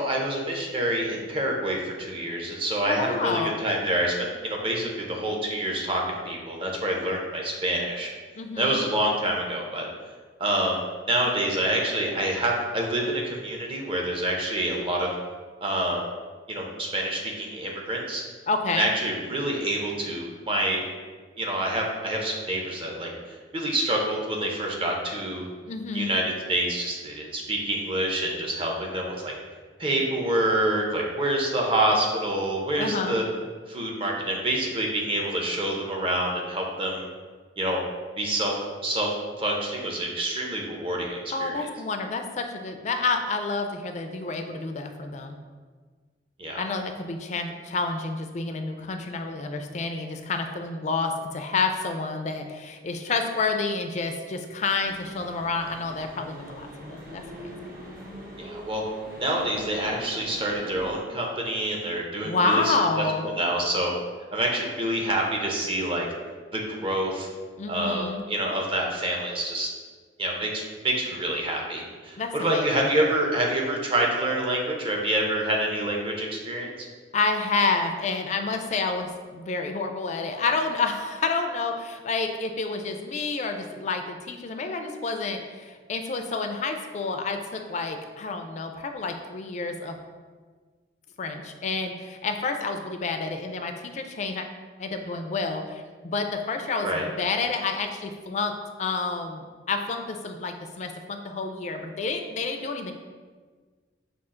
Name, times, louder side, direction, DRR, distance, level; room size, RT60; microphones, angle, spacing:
voice 1, 0.0-4.2 4.4-8.1 8.6-9.9 10.4-10.8 11.1-15.1 15.6-16.0 16.5-18.2 18.8-20.8 21.4-25.4 25.9-26.2 26.5-29.3 29.8-33.2 33.7-37.1 37.6-37.8 38.2-38.6 38.8-39.1 39.4-41.7 46.4-46.6 58.4-58.8 59.2-62.7 63.2-63.9 64.3-66.1 66.5-67.3 67.7-69.7 70.2-76.9 96.8-97.1, right 1 dB, 30° right, 0 dB, 0.6 m, -27 dB
voice 2, 2.8-3.6 8.4-8.8 18.5-18.9 25.6-26.2 32.8-33.2 41.3-45.4 46.5-57.8 62.2-63.2 67.6-68.2 72.2-72.7 77.1-90.0 91.2-94.5 94.8-98.5 98.8-102.9, left 3 dB, 40° left, 5 dB, 0.4 m, -29 dB
sound 1, 54.8-61.0, equal, 55° right, 0.9 m, -42 dB
5.5 x 2.4 x 3.7 m, 1.5 s
head